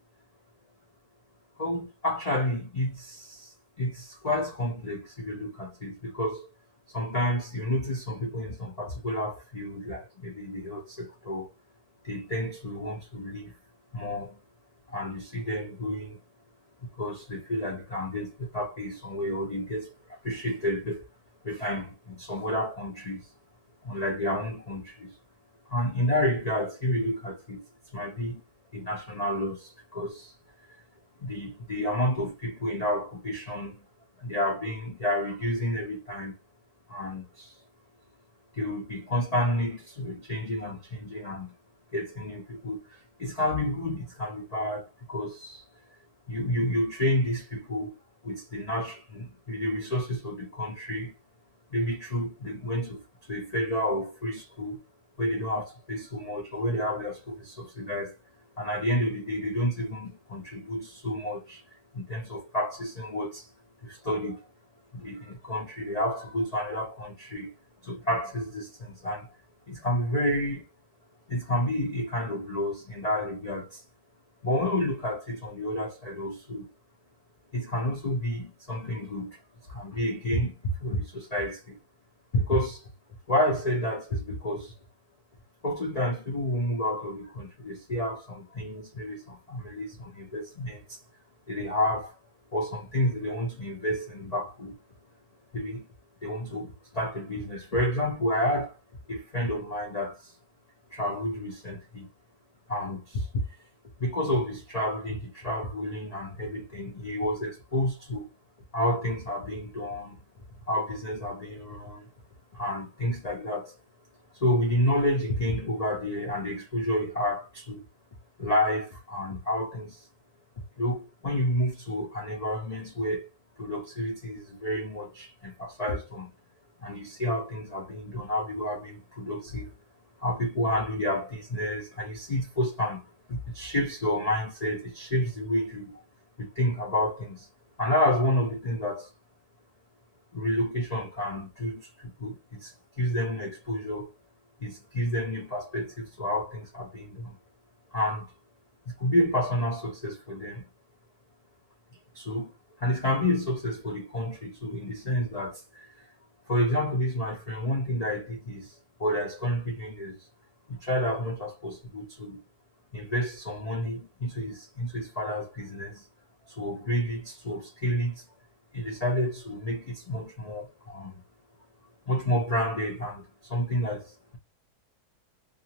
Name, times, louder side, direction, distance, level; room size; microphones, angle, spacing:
voice 1, 1.6-6.5 6.9-11.5 12.0-13.5 13.9-14.4 14.9-16.2 16.8-21.1 21.4-23.3 23.8-25.1 25.7-27.7 27.9-28.4 28.7-30.3 30.7-30.8 31.2-33.9 34.2-36.4 36.9-37.6 38.5-41.6 41.9-45.7 46.3-48.0 48.2-51.2 51.7-54.8 55.2-58.1 58.6-61.6 61.9-63.5 63.8-64.5 64.9-67.5 67.8-69.3 69.7-70.7 71.3-73.8 74.4-76.7 77.5-79.4 79.7-81.8 82.3-82.9 83.3-84.8 85.6-91.0 91.5-92.1 92.5-94.8 95.5-95.9 96.2-98.8 99.1-100.4 100.9-102.1 102.7-103.5 104.0-108.3 108.7-110.2 110.7-112.1 112.5-113.8 114.3-117.9 118.4-120.1 120.6-123.3 123.6-126.3 126.8-129.7 130.2-136.0 136.4-137.5 137.8-139.1 140.3-144.1 144.6-147.4 147.9-148.3 149.0-150.7 152.1-156.1 156.4-160.3 160.7-162.4 162.9-166.1 166.5-168.3 168.7-171.2 172.1-174.4, left 1 dB, 75° left, 0.3 m, -30 dB
2.5 x 2.4 x 2.9 m
omnidirectional pair, 1.7 m